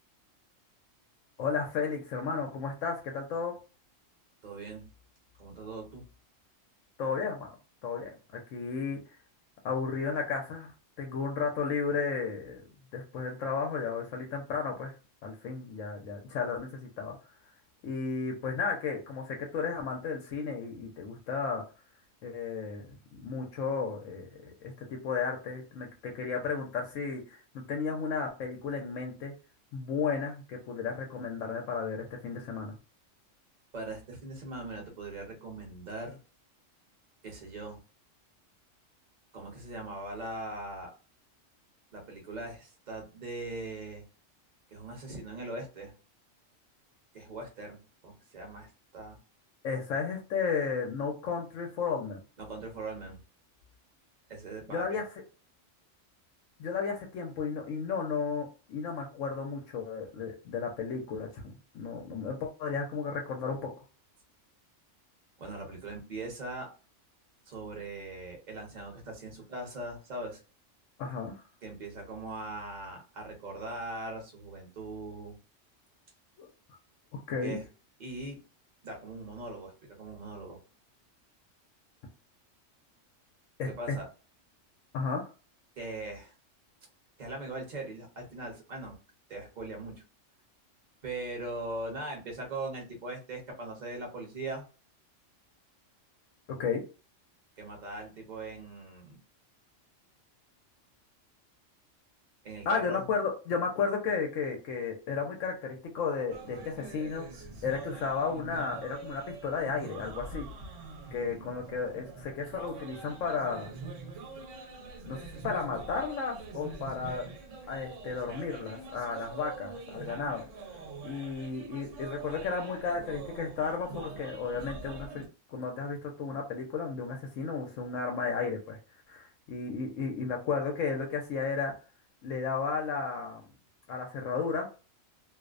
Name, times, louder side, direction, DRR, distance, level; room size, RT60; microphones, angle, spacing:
voice 1, 1.4-3.5 7.0-7.5 7.8-9.0 9.6-10.7 11.0-12.6 12.9-14.9 15.2-17.1 17.8-21.6 22.2-22.8 23.1-29.3 29.7-32.8 49.6-52.2 54.7-55.0 56.6-63.7 71.0-71.4 76.4-76.5 77.3-77.6 83.6-84.0 84.9-85.3 96.5-96.8 102.7-107.2 107.6-110.5 111.1-113.7 115.0-117.2 117.7-120.4 121.0-128.8 129.1-131.7 132.2-133.5 133.9-134.7, left 5 dB, 80° left, 1 dB, 1.0 m, -33 dB
voice 2, 4.4-4.8 5.4-6.0 33.7-36.2 37.2-37.8 39.3-40.9 41.9-44.0 44.7-45.9 47.1-49.2 52.4-53.2 54.3-54.8 65.4-66.7 67.5-70.4 71.6-75.3 77.4-77.6 78.0-78.4 78.8-80.6 83.6-84.1 85.8-86.3 87.2-88.9 89.3-90.0 91.0-94.6 97.6-99.2 102.4-103.0, right 2 dB, 40° right, 1 dB, 0.9 m, -40 dB
sound 1, 106.3-125.3, right 3 dB, 75° right, 1.0 m, -44 dB
2.5 x 2.0 x 2.4 m, 0.34 s
omnidirectional pair, 1.3 m